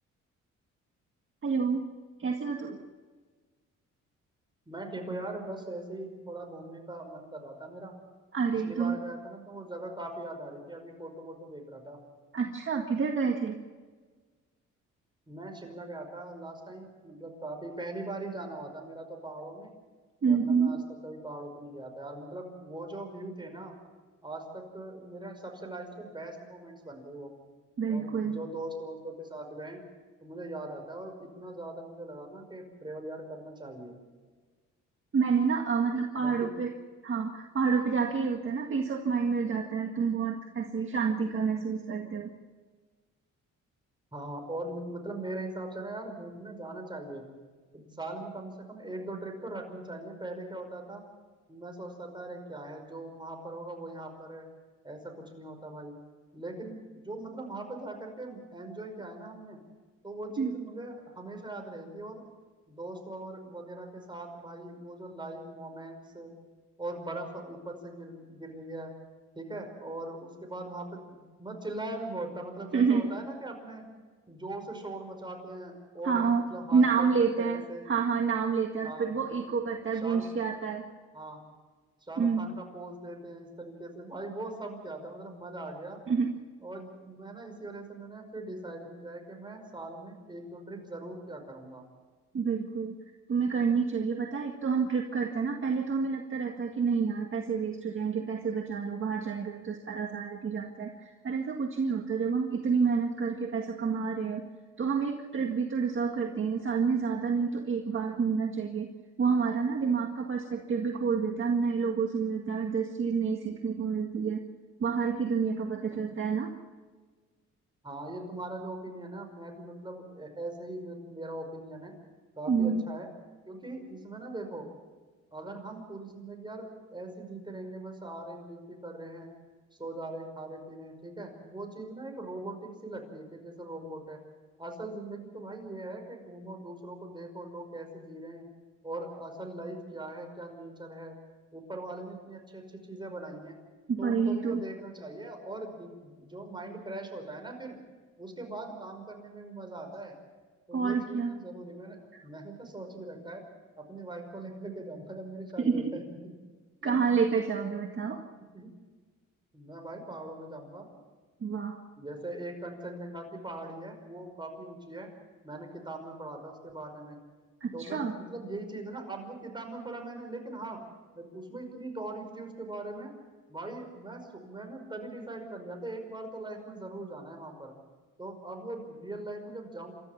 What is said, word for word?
Hello. कैसे हो तुम? मैं ठीक हूँ यार, बस ऐसे ही थोड़ा घूमने का मन कर रहा था मेरा। अरे पिछली तो बार गया था ना, तो वो जगह काफी याद आ रही थी, अभी फोटो वोटो देख रहा था। अच्छा, किधर गए थे? मैं शिमला गया था लास्ट टाइम, मतलब काफी पहली बार ही जाना हुआ था मेरा तो पहाड़ों में। वरना मैं हम्म। आज तक कभी पहाड़ों पे नहीं गया था यार, मतलब वो जो व्यू थे ना, आज तक मेरे सबसे लाइफ के बेस्ट मोमेंट्स बन गए वो। और बिल्कुल। जो दोस्त दोस्तों के साथ गए तो मुझे याद आता है, और इतना ज्यादा मुझे लगा ना कि ट्रेवल यार करना चाहिए। मैंने ना अ, मतलब पहाड़ों बल्कि पे। हाँ। पहाड़ों पे जाके ये होता है ना, पीस ऑफ माइंड मिल जाता है, तुम बहुत ऐसे शांति का महसूस करते हो। हाँ, और म- मतलब मेरे हिसाब से ना यार, घूमने जाना चाहिए। साल में कम से कम एक दो ट्रिप तो रखनी चाहिए। पहले क्या होता था, मैं सोचता था अरे क्या है, जो वहां पर होगा वो यहाँ पर है, ऐसा कुछ नहीं होता भाई। लेकिन जो मतलब वहां पर जाकर के एंजॉय किया है ना हमने, तो वो चीज मुझे हमेशा याद रहेगी। और दोस्त और वगैरह के साथ भाई, वो जो लाइव मोमेंट्स, और बर्फ ऊपर से गिर गिर रही है, ठीक है, और उसके बाद वहां पे मैं चिल्लाया भी बहुत था, मतलब जैसा होता है ना कि अपने जोर से शोर मचाते हैं, और हाँ, मतलब हाथ नाम पैर लेते हिलते हैं। हैं ऐसे। हाँ हाँ, नाम लेते हैं और फिर हाँ, वो इको करता है, गूंज शाहरुख के आता है। हाँ, शाहरुख हम्म। खान का पोज देते हैं इस तरीके से भाई, वो सब क्या था, मतलब मजा आ गया। और मैं ना इसी वजह से मैंने फिर डिसाइड भी किया है कि मैं साल में एक दो ट्रिप जरूर क्या करूंगा। बिल्कुल। तुम्हें करनी चाहिए। पता है, एक तो हम ट्रिप करते हैं ना, पहले तो हमें लगता रहता है कि नहीं यार, पैसे वेस्ट हो जाएंगे, पैसे बचा लो, बाहर जाएंगे तो दस बारह हजार लग ही जाता है। पर ऐसा कुछ नहीं होता। जब हम इतनी मेहनत करके पैसा कमा रहे हैं तो हम एक ट्रिप भी तो डिजर्व करते हैं। साल में ज्यादा नहीं तो एक बार घूमना चाहिए। वो हमारा ना दिमाग का पर्सपेक्टिव भी खोल देता है, हम नए लोगों से मिलते हैं, हमें दस चीज नई सीखने को मिलती है। बाहर की दुनिया का पता चलता है ना। हाँ, ये तुम्हारा जो ओपिनियन है, मैं भी मतलब ऐ- ऐसे ही मे- मेरा ओपिनियन है, काफी हम्म। अच्छा है। क्योंकि इसमें ना देखो, अगर हम पूरी जिंदगी यार ऐसे जीते रहेंगे, बस आ रहे हैं, ड्यूटी कर रहे हैं, सो जा रहे हैं, खा रहे पी रहे हैं, ठीक है, वो चीज ना एक रोबोटिक सी लगती है कि जैसे रोबोट है। असल जिंदगी तो भाई ये है कि घूमो, दूसरों को देखो, लोग कैसे जी रहे हैं, और असल लाइफ क्या है, क्या नेचर है। ऊपर वाले ने इतनी अच्छी अच्छी चीजें बनाई हैं, तो उनको वही भी तो तो। देखना चाहिए। और दि- जो माइंड फ्रेश होता है ना, फिर उसके बाद काम करने में भी मजा आता है। तो ये और चीज क्या। ना जरूरी, मैंने मैंने तो सोच भी रखा है, अपनी वाइफ को लेकर के जाऊंगा जब मेरी शादी हो जाएगी। कहाँ लेकर जाओगे बताओ? मैं भाई पहाड़ों में जाऊंगा। वाह। जैसे एक कंचनजंगा की पहाड़ी है, वो काफी ऊंची है, मैंने किताब में पढ़ा था उसके बारे में। तो मैं अच्छा। मतलब यही चीज है ना, अब वो किताब में पढ़ा मैंने, लेकिन हाँ, उसमें इतनी तारीफ थी उसके बारे में भाई। मैं सु- मैंने तभी डिसाइड कर लिया था एक बार तो लाइफ में जरूर जाना है वहां पर। तो अब वो रियल लाइफ में जब जाऊं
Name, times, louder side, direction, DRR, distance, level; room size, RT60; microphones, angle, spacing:
voice 1, 1.4-1.8 2.2-2.8 8.3-9.0 12.3-13.6 20.2-20.8 27.8-28.4 35.1-36.7 37.0-42.3 60.4-60.6 72.7-73.1 76.0-76.4 76.7-80.9 82.2-82.5 86.1-86.3 92.3-93.0 93.3-104.4 104.8-108.9 109.2-114.4 114.8-116.5 122.5-122.8 143.9-144.6 150.7-151.3 155.6-155.9 156.8-158.2 161.4-161.8 167.6-168.2, right 5 dB, 40° right, 2 dB, 1.9 m, -28 dB
voice 2, 4.7-7.9 8.6-12.0 15.3-19.7 20.2-23.8 24.2-27.3 27.9-29.8 30.2-34.0 36.2-36.5 44.1-47.2 47.7-51.0 51.5-54.5 54.8-56.0 56.3-59.6 60.0-62.2 62.7-66.3 66.8-68.9 69.3-73.8 74.3-77.1 77.4-77.9 78.8-79.1 80.0-80.3 81.1-81.4 82.0-86.0 86.6-91.8 115.9-116.0 117.8-121.9 122.4-123.1 123.5-124.7 125.3-129.3 129.8-134.2 134.6-138.5 138.8-141.2 141.5-143.6 144.0-147.8 148.2-150.2 150.7-153.4 153.8-156.2 156.8-157.0 158.5-158.7 159.5-160.9 162.0-165.1 165.4-167.2 167.7-170.8 171.2-173.1 173.5-177.7 178.2-179.9, right 2 dB, 15° right, 3 dB, 5.6 m, -41 dB
28.0 x 13.5 x 7.3 m, 1.4 s
cardioid pair, 90°, 30 cm